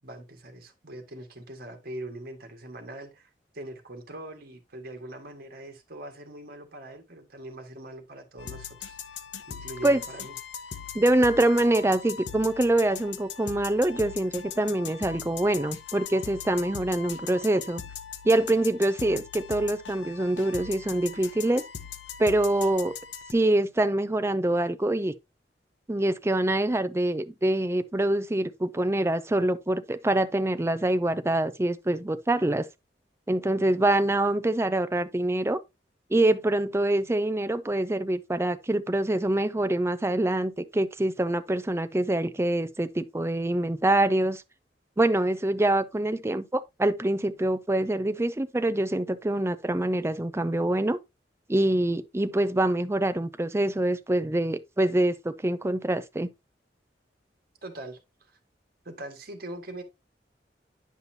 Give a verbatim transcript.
va a empezar eso. Voy a tener que empezar a pedir un inventario semanal, tener control y pues de alguna manera esto va a ser muy malo para él, pero también va a ser malo para todos nosotros, incluyendo Pues para mí. de una otra manera, así que como que lo veas un poco malo, yo siento que también es algo bueno, porque se está mejorando un proceso. Y al principio sí, es que todos los cambios son duros y son difíciles, pero sí están mejorando algo y, y es que van a dejar de, de producir cuponeras solo por te- para tenerlas ahí guardadas y después botarlas. Entonces van a empezar a ahorrar dinero y de pronto ese dinero puede servir para que el proceso mejore más adelante, que exista una persona que sea el que dé este tipo de inventarios. Bueno, eso ya va con el tiempo. Al principio puede ser difícil, pero yo siento que de una otra manera es un cambio bueno y, y pues va a mejorar un proceso después de, pues de esto que encontraste. Total, total, sí, tengo que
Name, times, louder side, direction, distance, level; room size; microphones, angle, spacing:
voice 1, 0.0-9.2 9.5-10.4 57.6-58.4 58.9-59.8, right 1 dB, 60° right, 1.7 m, -42 dB
sound 1, 8.4-23.3, left 7 dB, 85° left, 0.8 m, -40 dB
voice 2, 10.9-17.8 18.2-21.6 22.2-22.9 23.3-25.1 25.9-32.7 33.3-35.6 36.1-44.4 45.0-51.0 51.5-56.3, right 1 dB, 15° right, 0.5 m, -25 dB
9.7 x 5.5 x 2.7 m
head